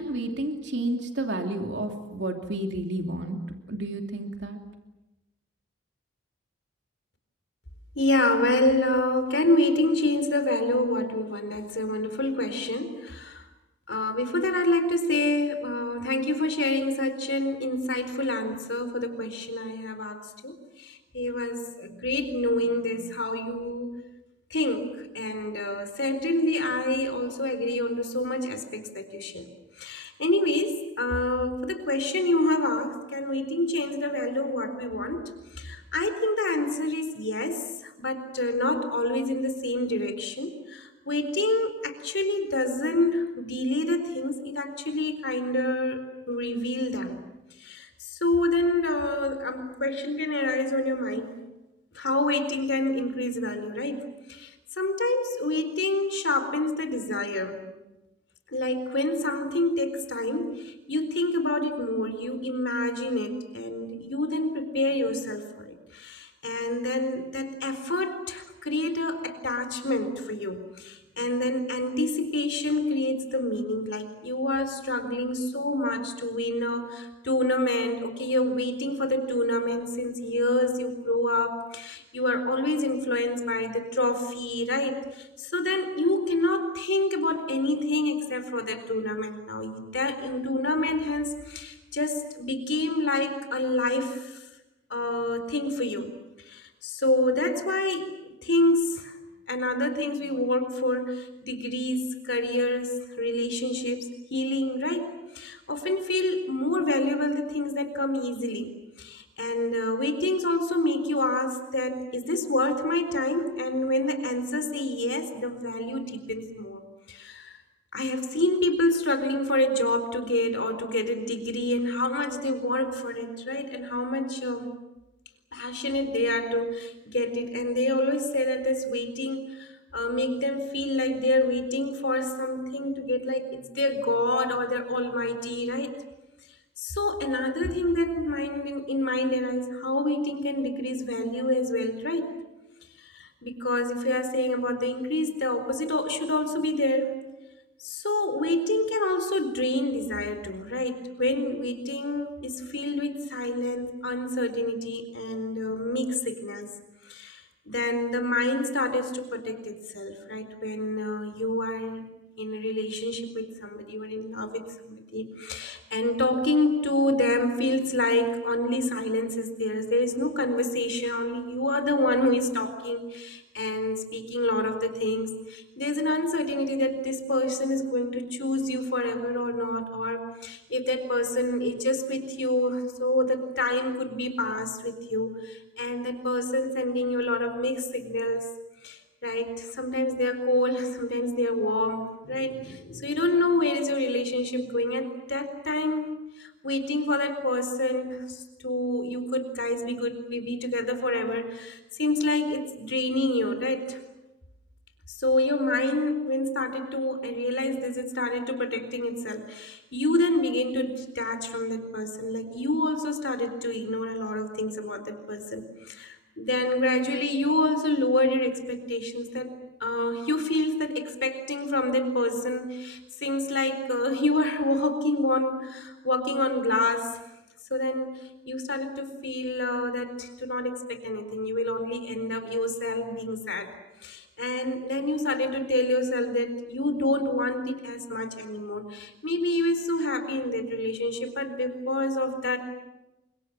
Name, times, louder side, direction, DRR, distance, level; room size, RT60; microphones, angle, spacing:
voice 1, 0.0-3.4 3.7-4.6, right 1 dB, 75° right, 4 dB, 2.8 m, -31 dB
voice 2, 8.0-13.4 13.9-24.0 24.5-29.5 29.8-35.3 35.6-47.2 47.6-51.3 51.9-57.6 58.5-94.4 94.9-96.1 96.5-99.1 99.5-116.8 117.1-117.5 117.9-124.7 125.5-135.9 136.8-142.3 143.1-147.1 147.8-156.7 157.1-162.1 162.4-188.5 188.8-204.0 205.1-219.5 219.8-227.2 227.7-233.7 234.0-242.6, left 1 dB, 90° left, 9 dB, 4.3 m, -27 dB
29.5 x 25.0 x 7.5 m, 0.97 s
head